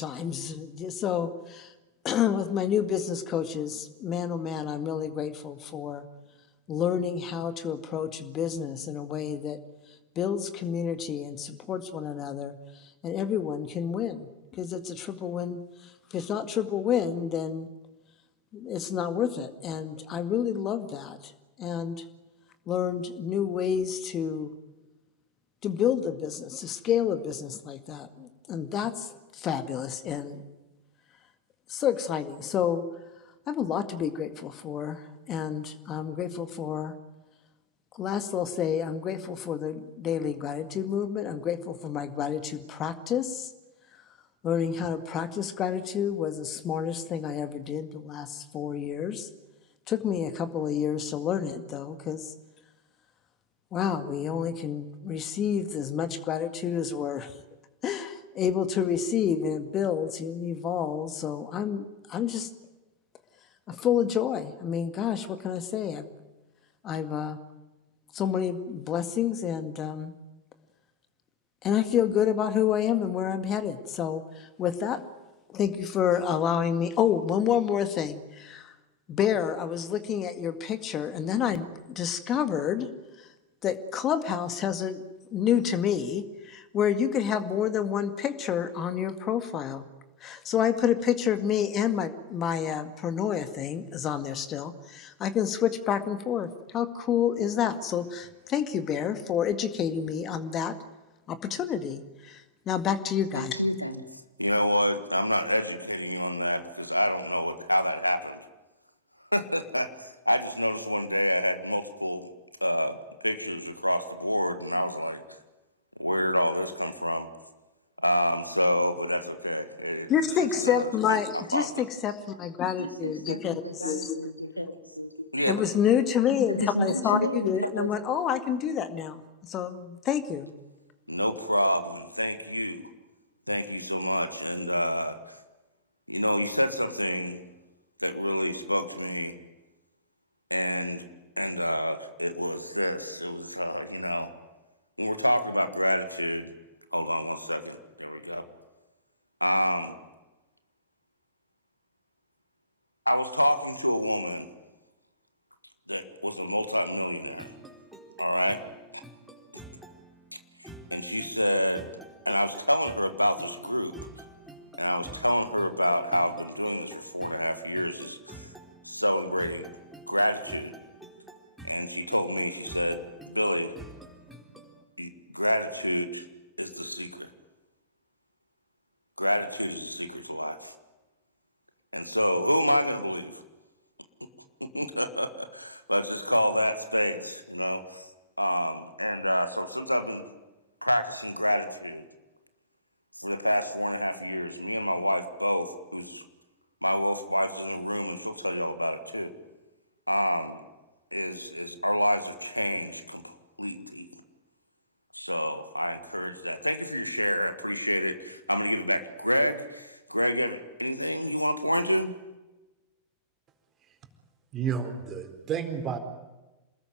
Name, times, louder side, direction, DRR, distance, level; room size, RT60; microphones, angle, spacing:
voice 1, 0.0-1.7 2.0-6.0 6.7-9.6 10.2-17.7 18.5-21.3 21.6-22.0 22.7-24.5 25.6-30.4 31.7-32.8 33.5-36.9 37.9-43.5 44.4-49.3 49.9-52.3 53.7-57.3 57.8-62.5 63.7-66.1 66.8-67.4 68.1-70.1 71.6-75.0 75.5-78.7 79.1-82.9 83.2-83.3 83.6-89.8 90.2-100.8 101.3-103.6 120.1-124.2 125.5-130.5, left 8 dB, 35° left, 10 dB, 2.0 m, -29 dB
voice 2, 103.5-104.0 104.4-108.4 109.3-112.3 112.6-113.0 113.2-115.2 116.0-117.3 118.0-120.1 120.6-121.2 121.5-121.7 122.8-123.4 123.6-125.5 126.5-127.9 131.1-132.8 133.5-135.2 136.1-137.4 138.0-139.3 140.5-141.0 141.4-144.3 145.0-146.5 146.9-148.4 149.4-149.9 153.0-154.5 155.9-157.5 158.2-158.6 160.9-161.9 162.2-163.9 164.8-168.5 168.8-169.7 170.1-170.7 171.6-173.7 175.0-176.2 176.6-177.3 179.2-180.7 181.9-183.4 184.6-188.0 188.4-190.2 190.8-192.0 193.2-196.2 196.8-199.3 200.1-200.6 201.1-204.1 205.1-212.2, equal, 90° left, 11 dB, 1.6 m, -28 dB
sound 1, 157.4-174.8, right 1 dB, ahead, 4.2 m, -49 dB
voice 3, 214.5-216.0, right 7 dB, 30° right, 6 dB, 4.3 m, -31 dB
28.0 x 20.5 x 9.3 m, 1.1 s
figure-of-eight pair, 90°, 0 cm